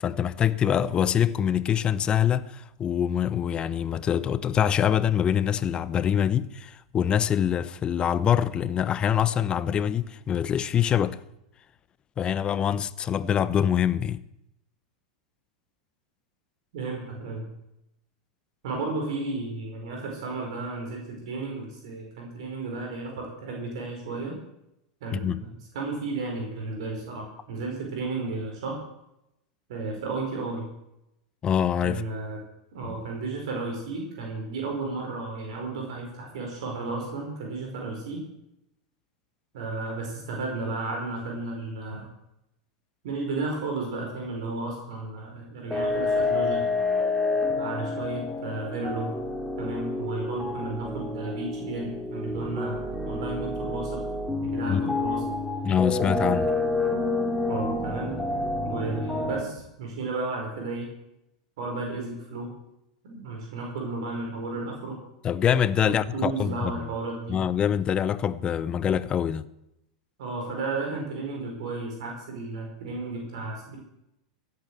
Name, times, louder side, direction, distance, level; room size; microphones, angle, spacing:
voice 1, 0.0-11.2 12.2-14.2 25.1-25.4 31.4-32.0 32.8-32.9 54.7-54.9 55.6-56.5 65.2-66.9 67.3-69.4, left 9 dB, 25° left, 0.7 m, -25 dB
voice 2, 16.7-17.5 18.6-24.4 25.0-28.8 29.7-30.7 31.8-32.4 32.7-38.2 39.5-42.1 43.0-46.6 47.5-49.1 49.6-54.0 54.4-55.2 57.5-58.2 58.6-60.9 61.6-62.5 63.0-65.0 65.8-67.4 70.2-73.8, right 3 dB, 60° right, 4.8 m, -33 dB
sound 1, 45.7-59.4, left 2 dB, 5° left, 2.3 m, -28 dB
16.0 x 8.6 x 7.7 m
figure-of-eight pair, 95°, 3 cm